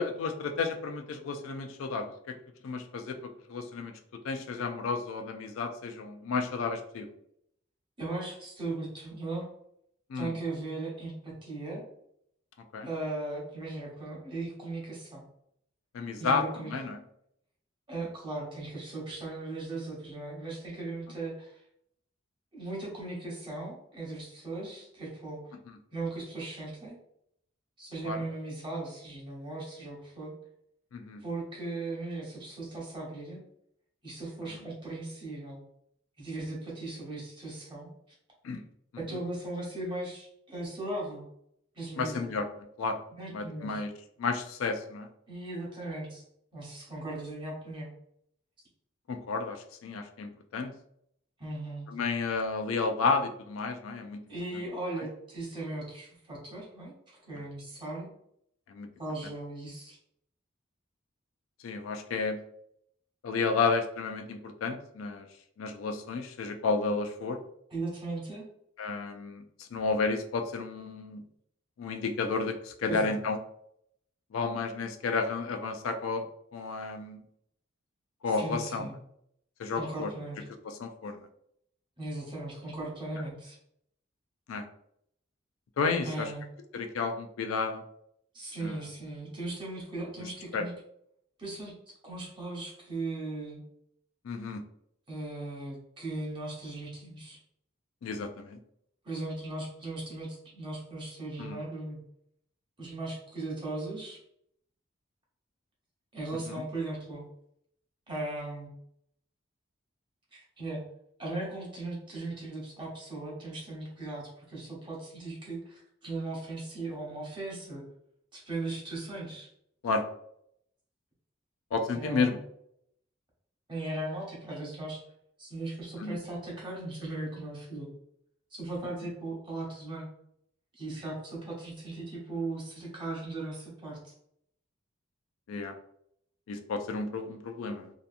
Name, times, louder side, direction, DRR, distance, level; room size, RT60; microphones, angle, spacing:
voice 1, 0.0-2.4 2.6-3.2 3.5-3.9 4.2-7.1 10.1-10.3 12.7-12.9 15.9-17.0 28.0-28.2 30.9-31.2 34.6-34.7 38.4-38.6 42.0-42.5 42.8-43.0 43.3-43.9 44.2-45.1 49.1-50.7 51.9-54.2 58.7-58.9 61.6-62.4 63.2-65.3 65.6-67.4 68.8-71.2 71.8-73.4 74.3-76.3 76.5-77.2 78.2-78.9 79.6-80.1 80.6-81.2 84.5-84.7 85.8-86.3 86.7-87.8 88.6-88.8 90.5-90.6 94.2-94.6 98.0-98.6 101.4-101.6 106.5-106.6 119.8-120.0 121.7-122.4 126.0-126.1 135.5-135.7 136.5-137.9, left 4 dB, 80° left, 6 dB, 0.3 m, -32 dB
voice 2, 8.0-9.4 10.1-11.8 12.8-15.2 16.2-16.7 17.9-21.6 22.5-25.5 25.9-27.0 27.8-30.3 31.2-33.4 34.0-35.6 36.2-37.9 39.0-41.2 41.7-42.3 43.2-43.8 45.3-46.2 46.5-47.9 51.4-51.9 54.3-58.1 59.0-60.0 67.7-68.4 72.9-73.2 78.4-78.9 79.7-80.4 82.0-83.6 86.0-86.5 88.3-90.7 91.4-91.7 92.0-93.6 95.1-97.4 99.0-102.0 102.8-104.2 106.1-107.2 108.1-108.7 110.3-110.8 111.2-117.8 118.3-119.5 121.9-122.3 123.7-125.0 125.4-127.9 128.5-130.1 130.7-134.1, right 2 dB, 25° right, -4 dB, 0.9 m, -38 dB
2.8 x 2.3 x 2.4 m, 0.72 s
head